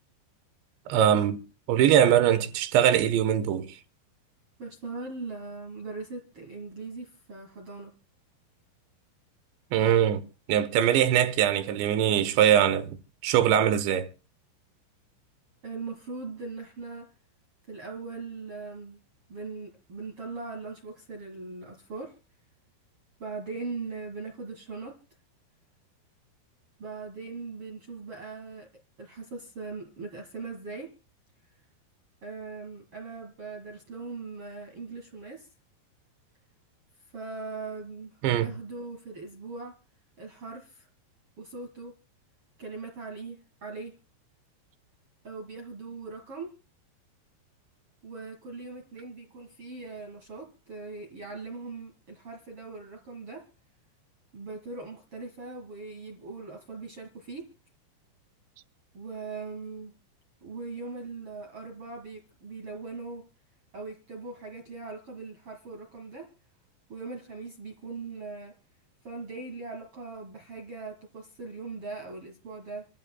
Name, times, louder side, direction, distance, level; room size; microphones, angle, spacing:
voice 1, 0.9-1.4 1.7-3.8 9.7-10.2 10.5-13.0 13.2-14.1 38.2-38.5, right 10 dB, 85° right, 3.3 m, -22 dB
voice 2, 4.6-7.9 15.6-17.1 17.7-19.0 19.3-22.1 23.2-25.0 26.8-28.7 29.0-30.9 32.2-35.5 37.1-39.8 40.2-40.9 41.4-41.9 42.6-43.9 45.2-46.5 48.0-53.5 54.3-57.5 58.9-59.9 60.4-63.3 63.7-66.3 66.9-68.5 69.0-72.9, right 3 dB, 60° right, 1.5 m, -40 dB
28.0 x 13.0 x 2.2 m
omnidirectional pair, 5.1 m